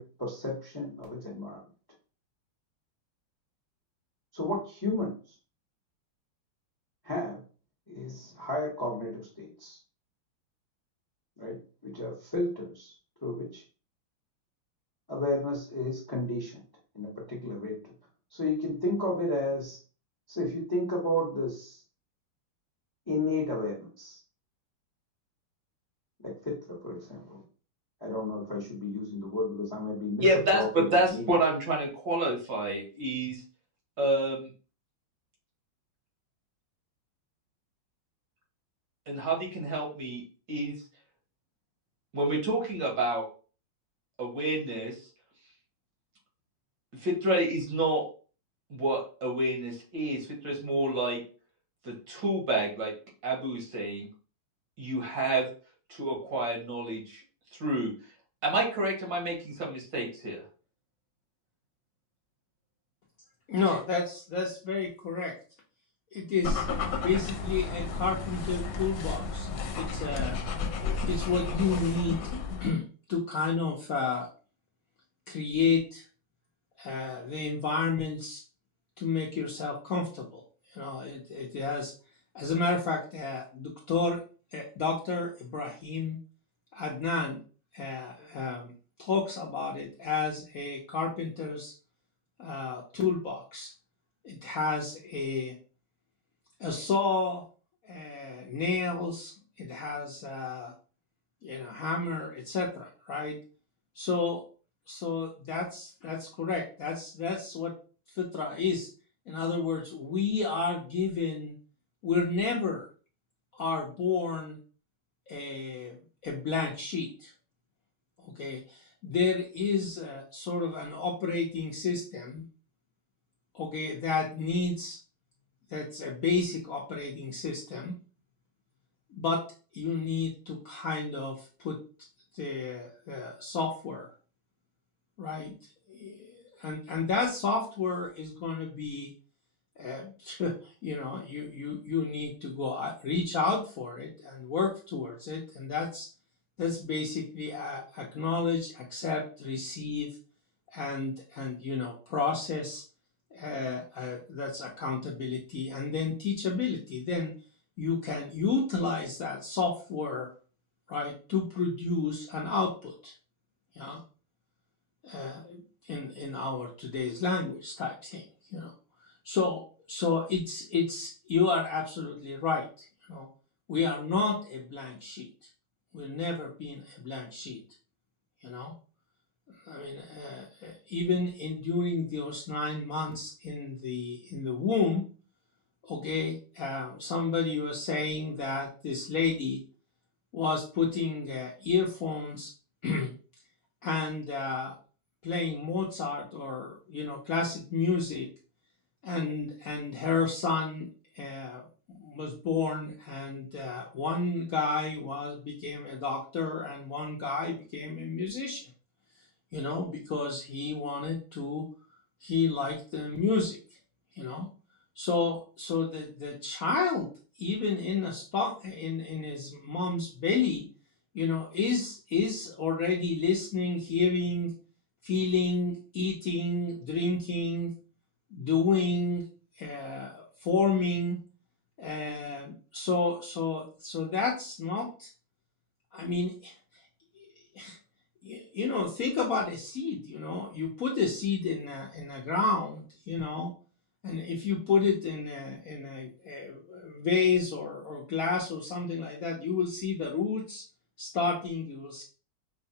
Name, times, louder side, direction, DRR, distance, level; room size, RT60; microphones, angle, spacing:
voice 1, 0.0-1.6 4.3-5.2 7.0-7.4 7.9-9.8 11.4-11.6 11.8-12.9 13.2-13.6 15.1-16.6 16.9-17.8 18.3-19.8 20.3-21.8 23.1-24.2 26.2-27.4 28.0-30.2 30.5-31.3, left 2 dB, 20° left, -2 dB, 0.6 m, -32 dB
voice 2, 30.2-33.4 34.0-34.5 39.1-40.2 40.5-40.7 42.1-43.3 44.2-45.0 47.0-48.0 48.7-51.2 51.9-52.9 53.2-54.1 54.8-55.5 55.9-57.2 57.6-57.9 58.4-60.4, right 1 dB, 65° right, 0 dB, 1.9 m, -29 dB
voice 3, 63.5-65.3 66.1-66.6 67.0-69.5 69.8-70.4 71.1-72.3 72.6-74.3 75.3-76.0 76.8-78.4 79.0-80.4 80.7-81.9 82.3-84.2 84.5-86.2 86.7-87.4 87.7-88.7 89.0-91.7 92.4-93.7 94.2-95.6 96.6-97.4 97.8-99.3 99.6-100.7 101.4-103.3 103.9-104.4 104.9-107.7 108.1-108.9 109.3-111.5 112.0-112.9 113.5-114.6 115.3-116.0 116.2-117.3 118.2-122.4 123.5-125.0 125.7-128.0 129.1-129.4 129.7-131.8 132.3-134.1 135.2-135.5 135.9-139.1 139.8-140.5 140.8-146.1 146.6-150.1 150.7-152.8 153.3-157.3 157.8-160.3 160.9-163.1 163.7-164.0 165.0-168.2 168.5-168.7 169.2-169.6 169.9-173.3 173.7-175.3 175.9-177.6 178.4-178.7 179.6-185.0 185.8-189.6 190.3-192.5 192.8-193.1 193.8-194.7 195.2-198.3 199.0-200.9 201.1-201.6 202.0-208.6 209.5-211.6 212.2-213.6 214.1-214.5 215.0-217.1 217.4-220.6 221.1-224.5 225.0-227.7 228.3-229.2 229.6-231.2 231.8-235.1 235.9-236.5 237.2-237.3 237.5-237.8 238.2-243.5 244.0-250.6 251.0-252.0, left 4 dB, 60° left, -3 dB, 0.9 m, -31 dB
sound 1, 66.4-72.7, left 4 dB, 80° left, 1.4 m, -32 dB
5.6 x 2.2 x 2.7 m, 0.37 s
omnidirectional pair, 2.2 m